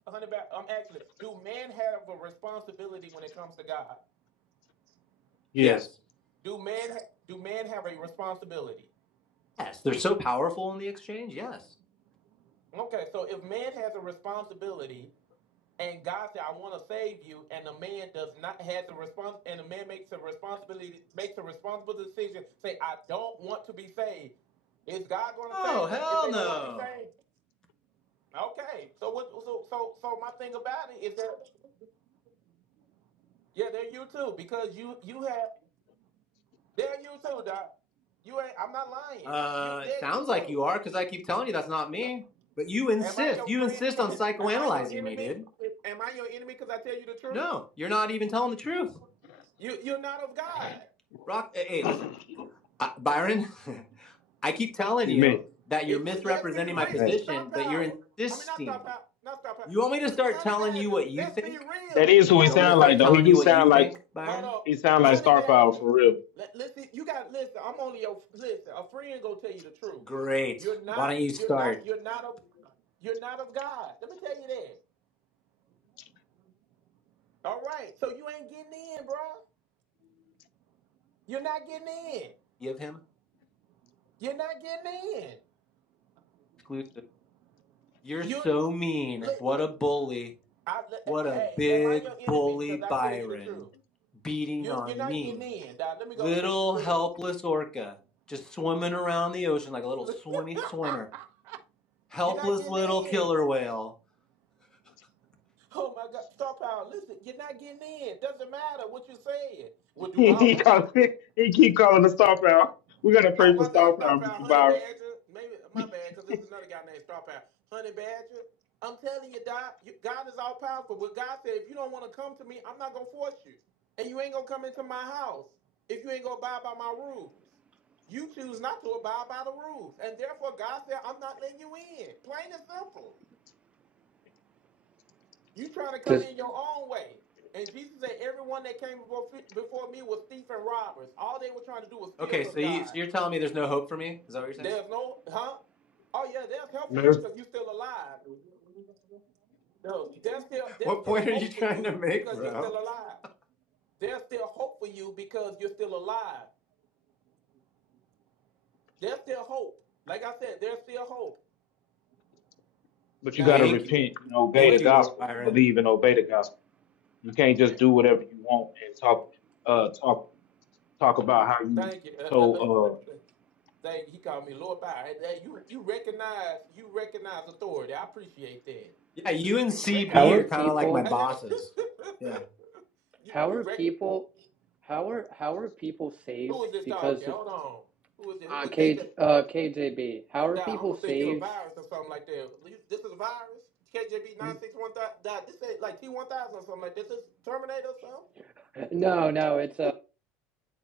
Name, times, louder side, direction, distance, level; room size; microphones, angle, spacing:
voice 1, 0.1-4.0 6.4-8.7 12.7-15.1 15.8-24.3 24.9-27.1 28.3-31.5 33.6-35.5 36.8-37.7 38.2-39.4 39.6-40.5 41.9-42.1 43.0-45.3 45.6-47.5 49.6-50.9 55.9-57.0 57.3-58.0 58.3-59.7 60.2-63.2 64.2-64.6 65.0-65.9 66.4-70.0 70.6-71.1 71.4-72.4 73.0-74.8 77.4-79.4 81.3-82.3 84.2-85.4 88.2-88.5 89.2-89.6 90.7-93.7 94.6-97.0 99.9-101.6 102.2-103.3 105.7-109.7 110.0-111.1 113.3-117.4 117.7-118.4 118.8-123.5 124.0-125.4 125.9-127.3 128.1-133.1 135.6-137.2 137.5-143.0 144.5-145.6 146.1-148.8 149.1-149.2 149.8-151.9 152.2-153.2 154.0-156.5 159.0-159.7 160.1-161.3 163.3-163.9 164.6-164.8 171.8-173.2 173.8-178.9 179.7-182.8 183.2-183.8 184.4-184.5 186.5-187.8 188.2-189.1 190.6-193.6 193.9-198.2, right 9 dB, 60° right, 0.9 m, -37 dB
voice 2, 9.6-11.6 25.5-26.8 39.3-42.2 42.6-45.4 47.3-48.9 51.3-52.0 52.4-52.5 52.8-54.1 54.4-55.4 55.7-57.9 58.2-58.8 59.7-61.3 62.5-64.5 70.1-70.6 71.0-71.7 82.6-83.0 86.7-86.8 88.1-90.3 91.1-92.0 92.3-93.6 94.2-95.4 96.2-97.9 98.3-101.1 102.1-103.9 142.2-144.7 150.8-152.6 163.5-163.7 164.6-165.6 179.2-181.5 182.2-182.4, left 2 dB, 10° left, 1.4 m, -29 dB
voice 3, 55.1-55.4 57.0-57.1 62.0-63.9 64.7-66.2 110.2-111.1 111.4-112.7 113.0-114.2 114.5-114.8 115.7-115.8 146.9-147.2 163.2-165.0 165.4-166.5 167.2-169.2 169.7-170.2 171.0-171.9 172.3-172.9, left 13 dB, 75° left, 0.7 m, -20 dB
voice 4, 180.1-181.0 183.3-184.2 184.9-186.5 187.0-187.2 188.5-191.4 194.4-194.5 198.7-199.9, right 6 dB, 25° right, 0.3 m, -27 dB
8.7 x 4.1 x 2.9 m
supercardioid pair, 125°, 5 cm